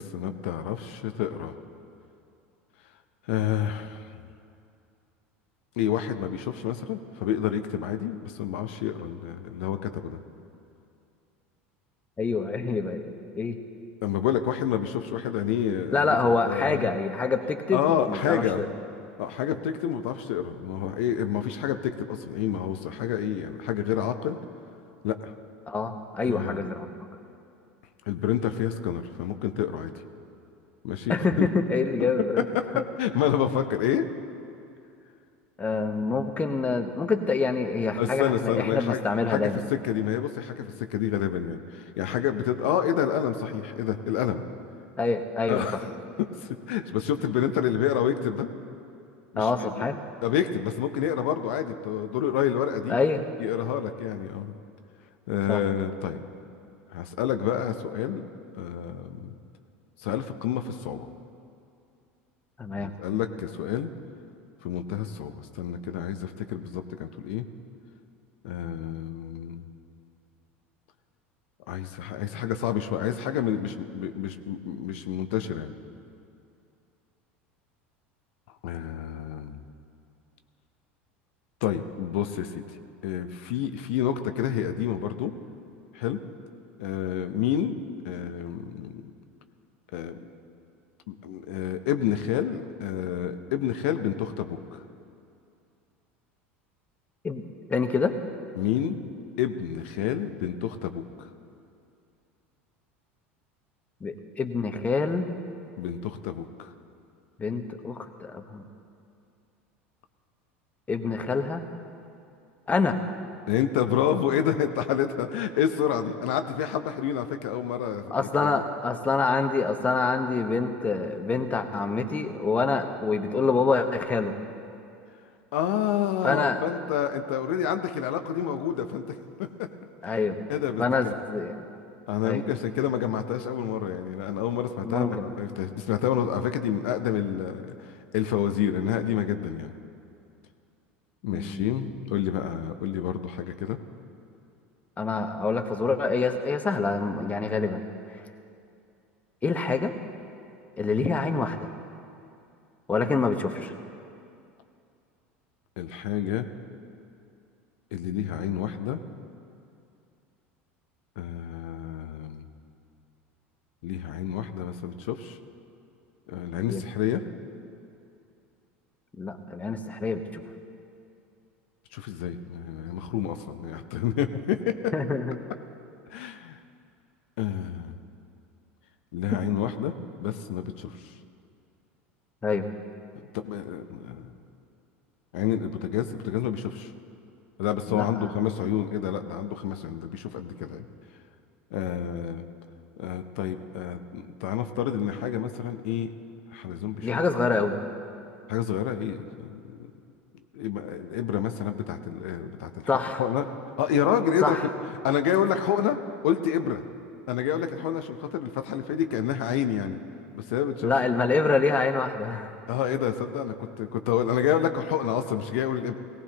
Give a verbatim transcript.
بس ما بتعرفش تقرا. آه. ايه واحد ما بيشوفش مثلا فبيقدر يكتب عادي بس ما بيعرفش يقرا اللي هو كتبه ده. ايوه ايوه ايه. اما بقول لك واحد ما بيشوفش، واحد عينيه لا لا هو حاجه، هي حاجه بتكتب اه وما بتعرفش حاجه تقرا. اه حاجه بتكتب وما بتعرفش تقرا. ما هو ايه، ما فيش حاجه بتكتب اصلا. ايه، ما هو أصل حاجه ايه يعني، حاجه غير عاقل. لا. اه ايوه حاجه آه. غير عقل. البرينتر فيها سكانر فممكن تقرا عادي. ماشي. ايه اللي جاب البرنت؟ ما انا بفكر ايه. آه، ممكن آه، ممكن ت- يعني هي حاجه استنى احنا استنى ما هي احنا حاجه بنستعملها حاجه في دايما. السكه دي، ما هي بص حاجه في السكه دي غالبا يعني. يعني حاجه بتت اه ايه ده، القلم صحيح، ايه ده القلم. ايوه ايوه صح. بس شفت البرينتر اللي بيقرا ويكتب ده؟ مش اه سبحان. ده بيكتب بس ممكن يقرا برضه عادي، بت- دور يقرا الورقه دي ايوه يقراها لك يعني. اه صح. آه، طيب هسألك بقى سؤال. آه، سؤال في قمة في الصعوبة. تمام. هسألك سؤال في منتهى الصعوبة. استنى كده عايز افتكر بالظبط كانت تقول ايه. آم، عايز عايز حاجة صعبة شوية، عايز حاجة من مش مش مش منتشرة يعني. آم، طيب بص يا سيدي. آه، في في نكتة كده هي قديمة برضو. حلو. آه، مين آم، آه، آه، ابن خال آه، ابن خال بنت اخت ابوك. اب- تاني كده. مين ابن خال بنت اخت ابوك؟ ب- ابن خال بنت اخت ابوك. بنت اخت ابو ابن خالها. انا. انت برافو، ايه ده انت حالتها ايه السرعه دي؟ انا قعدت فيها حبه حلوين على فكره، اول مره اصل افتكر دي. انا اصل انا عندي اصل انا عندي بنت بنت عمتي، وانا وبتقول لبابا يا خاله. اه فانا فانت انت اوريدي عندك العلاقه دي موجوده فانت. ايوه ايه ده، بس دي فانا كانت. ز... انا ممكن ايوه عشان كده ما جمعتهاش اول مره يعني. لا، انا اول مره سمعتها ما ممكن. عرفتهاش. سمعتها وانا على فكره دي من اقدم ال- الفوازير، انها قديمه جدا يعني. ماشي. قول لي بقى، قول لي برضو حاجه كده. انا اقول لك فزوره، هي هي سهله يعني غالبا. ايه الحاجه اللي ليها عين واحده ولكن ما بتشوفش؟ الحاجه اللي ليها عين واحده. آه... ليها عين واحدة بس ما بتشوفش. آه، العين يس. السحرية. لا العين السحريه بتشوف. بتشوف ازاي؟ آه، هي مخرومة أصلا هي حتى. آه، لها عين واحدة بس ما بتشوفش. ايوه طب آه، عين البوتاجاز، البوتاجاز ما بيشوفش. لا بس هو عنده لا. خمس عيون. ايه ده، لا ده عنده خمس عيون، ده بيشوف قد كده يعني. آه آه طيب آه تعال نفترض ان حاجة مثلا ايه، حلزون دي بيشوف. حاجه صغيره قوي. حاجة صغيرة ايه؟ يبقى الابره مثلا بتاعت ال- بتاعت صح الحقنه. اه يا راجل ايه ده، انا كنت صح. انا جاي اقول لك حقنه قلت ابره. انا جاي اقول لك الحقنه عشان خاطر الفتحه اللي في ايدي كانها عين يعني. بس هي ما لا بتشوفش. الم- الابره ليها عين واحده. اه ايه ده، صدق انا كنت كنت هقول انا جاي اقول لك الحقنه اصلا، مش جاي اقول الابره.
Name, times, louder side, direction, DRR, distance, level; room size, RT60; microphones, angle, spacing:
voice 1, 0.0-1.5 3.3-4.1 5.8-10.2 14.0-16.1 16.5-16.9 17.7-18.6 19.2-24.4 25.0-25.3 26.2-26.7 28.1-29.9 30.8-31.5 32.5-34.1 38.0-39.0 39.3-44.4 45.5-45.8 46.2-48.5 49.3-49.8 50.2-53.0 53.4-54.5 55.3-56.2 56.9-58.2 58.5-59.3 60.0-61.1 62.8-63.9 64.6-67.5 68.4-69.6 71.7-75.7 78.6-79.6 81.6-82.6 83.0-85.3 85.9-86.2 86.8-87.7 88.0-89.0 89.9-90.2 91.1-94.8 98.6-99.0 99.4-101.3 105.8-106.7 113.5-118.6 125.5-129.0 129.4-129.5 130.0-130.2 130.5-131.1 132.1-137.7 138.1-139.7 141.2-143.8 155.8-156.5 157.9-159.0 161.2-162.5 163.8-165.4 166.3-167.2 171.9-174.9 176.1-176.6 177.4-177.9 179.1-179.9 180.2-180.9 183.3-184.3 185.3-186.9 187.6-190.9 191.7-192.5 193.0-196.1 196.5-197.1 198.5-199.6 200.5-202.9 203.2-203.4 203.8-204.7 205.0-206.0 206.2-206.8 207.3-210.0 210.3-210.9 212.7-216.0, left 10 dB, 70° left, 9 dB, 0.7 m, -28 dB
voice 2, 12.2-13.6 15.9-18.7 25.7-26.9 31.1-32.5 32.7-32.8 35.6-39.6 45.0-45.6 49.4-50.0 52.9-53.2 55.5-55.6 62.6-63.0 97.2-97.4 97.7-98.1 104.0-105.3 107.4-108.6 110.9-111.6 112.7-113.0 118.1-124.3 126.2-126.6 130.0-130.4 130.8-131.6 132.2-132.4 134.8-135.4 141.3-141.7 145.0-147.8 149.4-149.9 150.8-151.7 152.9-153.7 166.7-166.8 169.2-170.4 174.9-175.4 182.4-182.7 187.9-188.4 197.0-197.8 202.9-203.2 204.4-204.6 210.8-212.5, left 4 dB, 20° left, 6 dB, 1.1 m, -26 dB
18.5 x 17.5 x 2.9 m, 2.5 s
hypercardioid pair, 80°, 7 cm